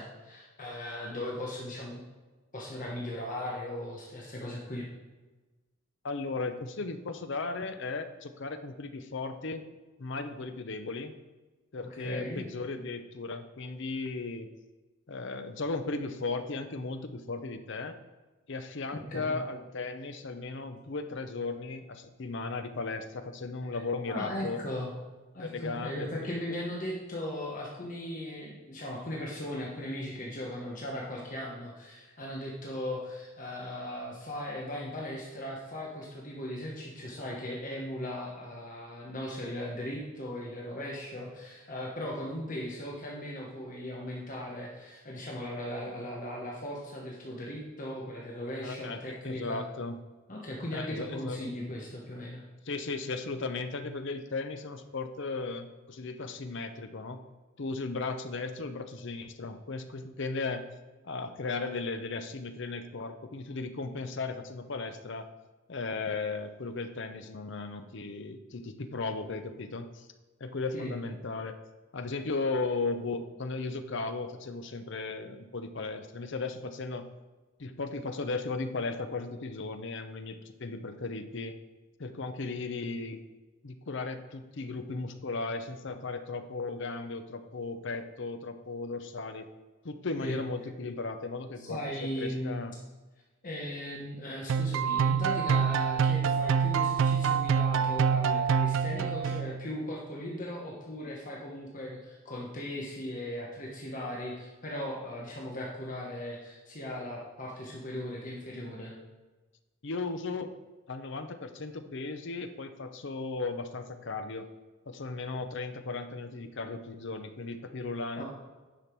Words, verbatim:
eh, dove posso, diciamo, posso andare a migliorare o queste cose qui. Allora, il consiglio che ti posso dare è giocare con quelli più forti, mai con quelli più deboli, perché okay. peggiori addirittura. Quindi eh, gioca con quelli più forti, anche molto più forti di te, e affianca okay. al tennis almeno due o tre giorni a settimana di palestra, facendo un lavoro mirato. Ah, ecco, ecco gambe, perché mi hanno detto alcuni, diciamo, alcune persone, alcuni amici che giocano già da qualche anno, hanno detto uh, fai, vai in palestra, fai questo tipo di esercizio, sai che emula uh, non so, il dritto, il rovescio, uh, però con un peso che almeno puoi aumentare eh, diciamo, la, la, la, la, forza del tuo dritto, quella del rovescio, la tecnica. Esatto. Ok, quindi anche tu consigli questo più o meno. Sì, sì, sì, assolutamente, anche perché il tennis è uno sport cosiddetto asimmetrico, no? Tu usi il braccio destro e il braccio sinistro, questo tende a creare delle, delle asimmetrie nel corpo, quindi tu devi compensare facendo palestra eh, quello che il tennis non, non ti, ti, ti, ti provoca, hai capito? E quello è sì. fondamentale. Ad esempio, boh, quando io giocavo facevo sempre un po' di palestra, invece adesso facendo il sport che faccio adesso, vado in palestra quasi tutti i giorni, è uno dei miei passatempi preferiti, cerco anche lì di, di curare tutti i gruppi muscolari senza fare troppo gambe o troppo petto o troppo dorsali, tutto in maniera molto equilibrata, in modo che il corpo si cresca. Eh, eh, scusami, in pratica che fai più esercizio mirato al calistenico, cioè più corpo libero, oppure fai comunque con pesi e attrezzi vari, però eh, diciamo per curare sia la parte superiore che inferiore? Io uso al novanta per cento pesi e poi faccio abbastanza cardio, faccio almeno trenta quaranta minuti di cardio tutti i giorni, quindi tapis roulant. Oh.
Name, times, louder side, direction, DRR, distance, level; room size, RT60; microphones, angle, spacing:
voice 1, 0.0-2.0 2.5-4.9 11.8-12.4 18.9-19.4 24.1-24.9 25.3-49.6 50.3-52.4 70.7-70.9 90.2-90.4 91.6-92.7 93.4-108.9 118.1-118.2, left 1 dB, 40° left, -2 dB, 1.2 m, -38 dB
voice 2, 6.0-9.6 10.0-11.1 11.7-14.5 15.1-18.0 18.5-24.6 25.4-26.3 48.6-50.0 50.7-51.7 52.7-57.2 57.6-60.7 61.0-65.3 65.7-70.1 70.4-71.6 71.9-77.1 77.6-81.6 82.0-83.2 83.6-89.5 89.8-92.7 109.8-110.5 110.9-114.5 114.9-118.2, left 3 dB, 60° left, 8 dB, 0.7 m, -36 dB
sound 1, 94.5-99.7, right 6 dB, 60° right, 0.3 m, -26 dB
10.0 x 5.8 x 4.5 m, 1.2 s
head